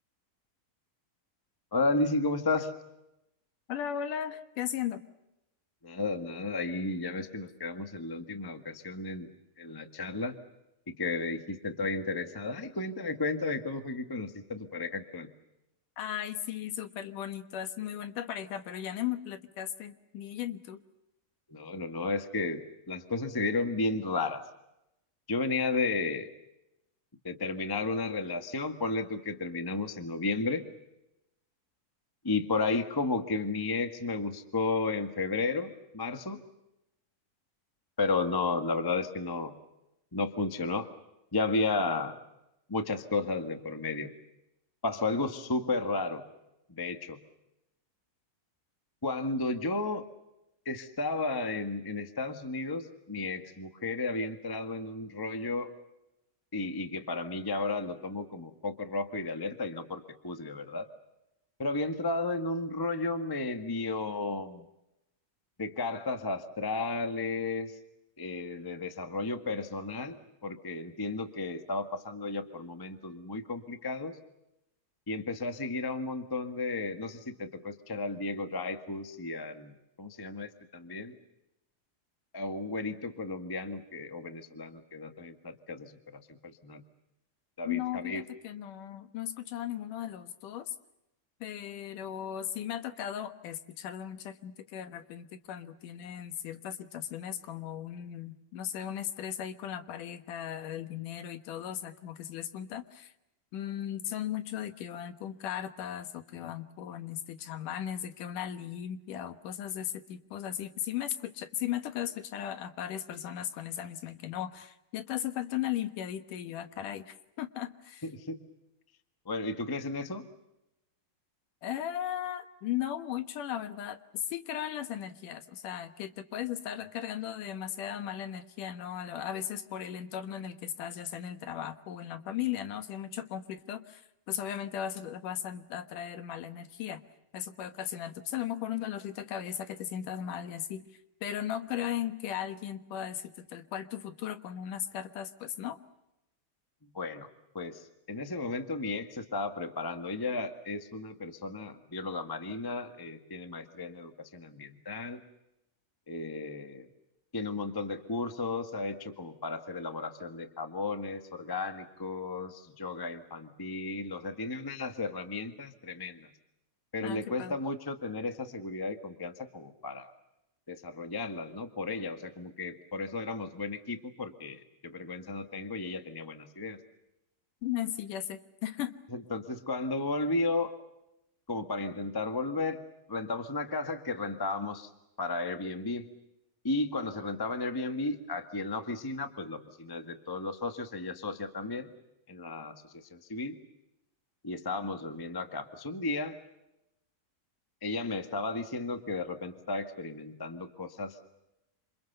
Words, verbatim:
Hola, Lizzy, ¿cómo estás? Hola, hola, ¿qué haciendo? Nada, nada, ahí ya ves que nos quedamos en la última ocasión en, en la charla y que me dijiste toda interesada. Ay, cuéntame, cuéntame, ¿cómo fue que conociste a tu pareja actual? Ay, sí, súper bonito, es muy bonita pareja, pero ya no me platicaste, ni ella ni tú. No, no, no, es que las cosas se dieron bien raras. Yo venía de, de terminar una relación, ponle tú que terminamos en noviembre, y por ahí como que mi ex me buscó en febrero, marzo, pero no, la verdad es que no, no funcionó. Ya había muchas cosas de por medio. Pasó algo súper raro, de hecho. Cuando yo estaba en, en Estados Unidos, mi ex mujer había entrado en un rollo y, y que para mí ya ahora lo tomo como foco rojo y de alerta y no porque juzgue, ¿verdad? Pero había entrado en un rollo medio de cartas astrales, eh, de desarrollo personal, porque entiendo que estaba pasando ella por momentos muy complicados y empezó a seguir a un montón de, no sé si te tocó escuchar al Diego Dreyfus y al, ¿cómo se llama este también? A un güerito colombiano que, o venezolano que da también pláticas de superación personal, David No, Javid. fíjate que no, no he escuchado a ninguno de los dos, pero sí me ha tocado escuchar de mucha gente que de repente cuando tienen ciertas situaciones como un, no sé, un estrés ahí con la pareja, el dinero y todo, o sea, como que se les junta. Mm, son mucho de que van con cartas o que van con este chamanes, de que una limpia o cosas de ese tipo. O sea, sí, sí me escucha, sí me ha tocado escuchar a, a varias personas con esa misma y que no, ya te hace falta una limpiadita y yo, ah, caray. Bueno, ¿y tú crees en eso? Eh, no mucho, la verdad. Sí creo en las energías, o sea, que te puedes estar cargando de demasiada mala energía, ¿no? A a veces por el entorno en el que estás, ya sea en el trabajo o en la familia, ¿no? Si hay mucho conflicto, pues obviamente vas, a- vas a atraer mala energía. Eso puede ocasionarte, pues a lo mejor un dolorcito de cabeza, que te sientas mal y así, pero no creo en que alguien pueda decirte tal cual tu futuro con unas cartas, pues no. Bueno, pues en ese momento mi ex se estaba preparando. Ella es una persona bióloga marina, eh, tiene maestría en educación ambiental, eh, tiene un montón de cursos, ha hecho como para hacer elaboración de jabones orgánicos, yoga infantil, o sea, tiene unas herramientas tremendas, pero Ah, le qué cuesta padre. mucho tener esa seguridad y confianza como para desarrollarlas, ¿no? Por ella, o sea, como que por eso éramos buen equipo, porque yo vergüenza no tengo y ella tenía buenas ideas. Eh, Sí, ya sé. Entonces, cuando volvió, como para intentar volver, rentamos una casa que rentábamos para Airbnb. Y cuando se rentaba en Airbnb, aquí en la oficina, pues la oficina es de todos los socios, ella es socia también en la asociación civil y estábamos durmiendo acá. Pues un día ella me estaba diciendo que de repente estaba experimentando cosas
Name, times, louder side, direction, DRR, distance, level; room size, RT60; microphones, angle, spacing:
voice 1, 1.7-2.7 5.8-9.3 9.6-10.4 10.9-15.3 21.5-24.4 25.3-26.3 27.2-30.6 32.2-36.4 38.0-39.5 40.1-40.9 41.3-42.2 42.7-44.1 44.8-46.2 46.7-47.2 49.0-50.1 50.6-55.7 56.5-60.9 61.6-64.6 65.6-67.8 68.2-74.2 75.1-81.1 82.3-86.8 87.6-88.2 118.0-118.4 119.2-120.3 146.8-147.3 147.5-155.2 156.1-156.9 157.3-166.3 166.9-170.1 170.7-176.8 179.1-180.7 181.5-182.8 183.1-184.9 185.2-186.1 186.6-191.9 192.3-193.6 194.4-196.4 197.8-201.2, left 3 dB, 25° left, 8 dB, 0.5 m, -33 dB
voice 2, 3.7-5.0 16.0-20.8 87.6-90.7 91.4-103.1 103.5-118.0 121.6-134.0 134.3-137.0 137.3-140.8 141.2-145.8 167.0-167.5 177.6-178.9, left 11 dB, 70° left, 11 dB, 2.8 m, -37 dB
28.5 x 27.5 x 6.9 m, 0.89 s
omnidirectional pair, 4.0 m